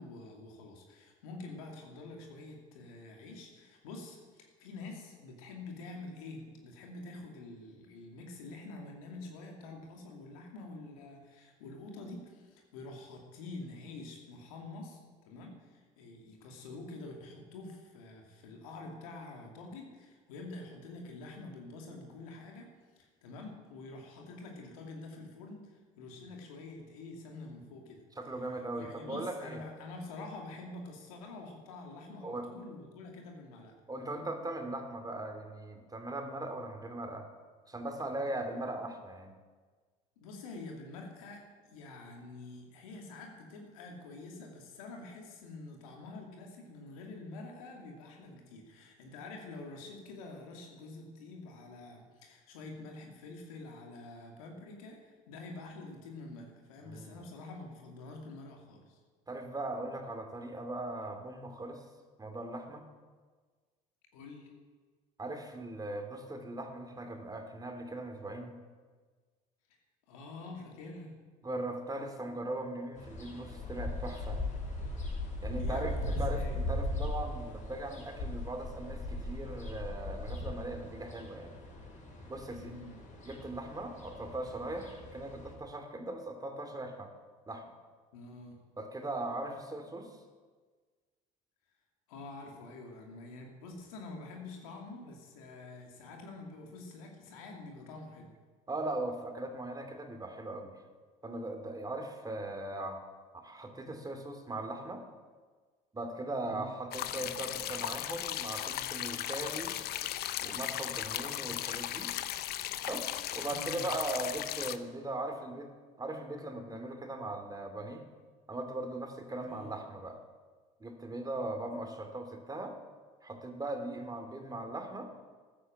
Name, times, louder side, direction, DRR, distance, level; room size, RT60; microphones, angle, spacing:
voice 1, 0.0-28.0 28.8-33.8 40.2-59.0 64.1-64.5 70.1-71.2 75.6-76.6 82.5-83.0 88.1-88.6 92.1-98.3 106.4-106.8 107.2-107.3 113.5-113.9 119.5-119.7, left 2 dB, 90° left, 2 dB, 2.5 m, -47 dB
voice 2, 28.2-29.6 32.2-32.5 33.9-37.3 37.7-39.3 56.9-57.2 59.3-61.8 62.2-62.9 65.2-68.5 71.4-74.4 75.4-81.5 82.3-82.7 83.2-87.1 87.5-87.6 88.8-90.1 98.7-100.7 101.2-103.0 103.3-105.0 105.9-109.8 110.4-112.1 112.9-115.7 116.0-118.0 118.5-120.2 120.8-122.7 123.2-125.0, right 2 dB, 20° right, 5 dB, 2.5 m, -39 dB
sound 1, 73.0-85.5, left 1 dB, 45° left, 5.6 m, -38 dB
sound 2, 106.9-114.8, left 13 dB, 65° left, 0.7 m, -37 dB
13.5 x 10.0 x 7.8 m, 1.5 s
supercardioid pair, 75°, 18 cm